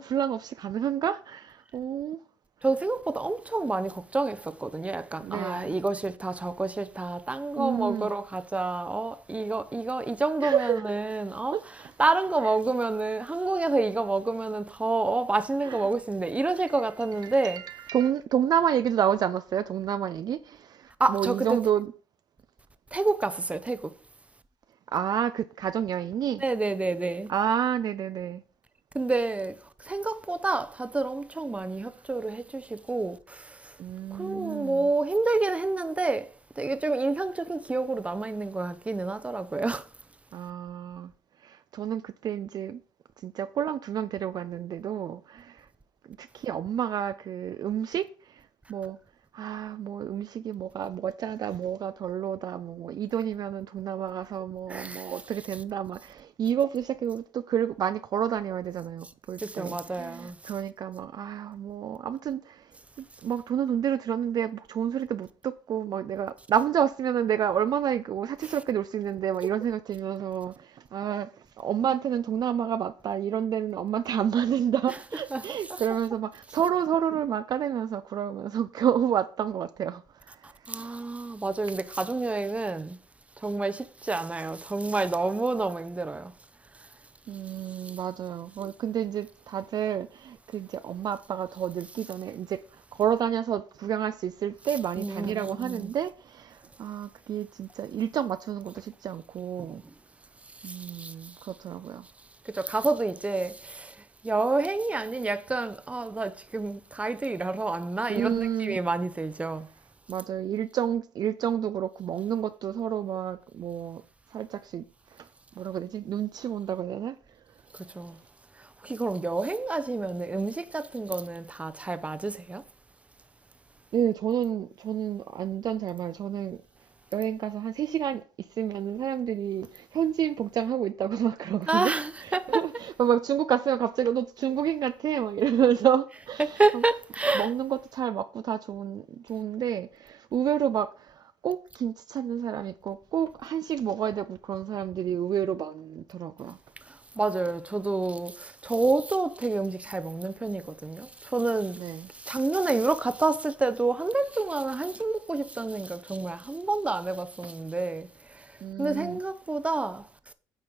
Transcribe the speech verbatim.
분란 없이 가능한가? 오. 저 생각보다 엄청 많이 걱정했었거든요. 약간 네. 아 이거 싫다 저거 싫다 딴 거 음. 먹으러 가자. 어 이거 이거 이 정도면은 어 다른 거 먹으면은 한국에서 이거 먹으면은 더 어, 맛있는 거 먹을 수 있는데 이러실 것 같았는데 동 동남아 얘기도 나오지 않았어요? 동남아 얘기? 아 저 뭐 그때 정도... 태국 갔었어요. 태국. 아 그 가족 여행이? 네네네네. 아 네네네. 근데 생각보다 다들 엄청 많이 협조를 해주시고 음... 그럼 뭐 힘들기는 했는데 되게 좀 인상적인 기억으로 남아있는 것 같기는 하더라고요. 아 저는 그때 이제 진짜 꼴랑 두 명 데려갔는데도 특히 엄마가 그 음식 뭐 아, 뭐 음식이 뭐가 뭐가 짜다 뭐가 별로다 뭐 이 돈이면은 동남아 가서 뭐 뭐 어떻게 된다 막 이거부터 시작해서 또 글 많이 걸어 다녀야 되잖아요. 그렇죠, 맞아요. 그러니까 막 아 뭐 아무튼 막 돈은 돈대로 들었는데 뭐 좋은 소리도 못 듣고 막 내가 나 혼자 왔으면은 내가 얼마나 이거 사치스럽게 놀 수 있는데 막 이런 생각 들면서 아 엄마한테는 동남아가 맞다 이런 데는 엄마한테 안 맞는다 그러면서 막 서로 서로를 막 까대면서 그러면서 겨우 왔던 것 같아요. 아 맞아요. 근데 가족여행은 정말 쉽지 않아요. 정말 너무너무 힘들어요. 음 맞아요. 어, 근데 이제 다들 그 이제 엄마 아빠가 더 늙기 전에 이제 걸어 다녀서 구경할 수 있을 때 많이 음. 다니라고 하는데 아 그게 진짜 일정 맞추는 것도 쉽지 않고 음, 그렇더라고요. 그죠. 가서도 이제 여행이 아닌 약간 아, 나 지금 가이드 일하러 왔나? 이런 음, 느낌이 많이 들죠. 맞아요. 일정, 일정도 그렇고 먹는 것도 서로 막 뭐 살짝씩 뭐라고 해야 되지? 눈치 본다고 해야 되나? 그죠. 혹시 그럼 여행 가시면 음식 같은 거는 다 잘 맞으세요? 네, 저는 저는 완전 잘 맞아요. 저는 여행 가서 한 세 시간 있으면 사람들이 현지인 복장하고 있다고 막 그러거든요. 아. 막 중국 갔으면 갑자기 너 중국인 같아 막 이러면서 먹는 것도 잘 맞고 다 좋은, 좋은데 의외로 막 꼭 김치 찾는 사람 있고 꼭 한식 먹어야 되고 그런 사람들이 의외로 많더라고요. 맞아요. 저도 저도 되게 음식 잘 먹는 편이거든요. 저는 네. 작년에 유럽 갔다 왔을 때도 한 달 동안 한식 먹고 싶다는 생각 정말 한 번도 안 해봤었는데 음. 근데 생각보다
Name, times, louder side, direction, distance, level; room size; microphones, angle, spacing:
voice 1, 0.0-2.2 5.2-5.8 7.6-8.1 10.4-10.8 11.5-11.9 15.6-15.8 17.2-21.9 24.9-26.4 27.3-28.4 33.8-34.9 40.3-41.1 41.4-42.8 43.2-45.7 46.1-49.0 49.3-62.7 63.0-71.3 71.6-80.0 80.3-81.0 87.3-99.8 100.6-102.1 108.1-108.8 110.1-114.0 114.3-114.8 115.1-115.3 115.6-117.2 123.9-126.6 127.1-128.2 128.6-131.9 132.2-136.8 137.3-146.6 151.8-152.1 158.6-159.2, right 9 dB, 50° right, 0.5 m, -29 dB
voice 2, 2.6-11.6 12.0-17.6 21.0-21.6 22.9-23.9 26.4-27.3 28.9-33.8 34.1-39.9 54.7-55.1 59.4-60.4 68.4-68.5 75.3-75.8 80.4-83.0 83.4-86.3 95.0-95.9 99.6-99.7 100.6-101.4 102.4-109.7 117.7-118.2 118.6-122.6 131.7-132.6 136.5-137.5 146.9-158.5 158.8-160.3, right 3 dB, 15° right, 0.7 m, -29 dB
8.8 x 4.4 x 5.1 m
supercardioid pair, 80°, 9 cm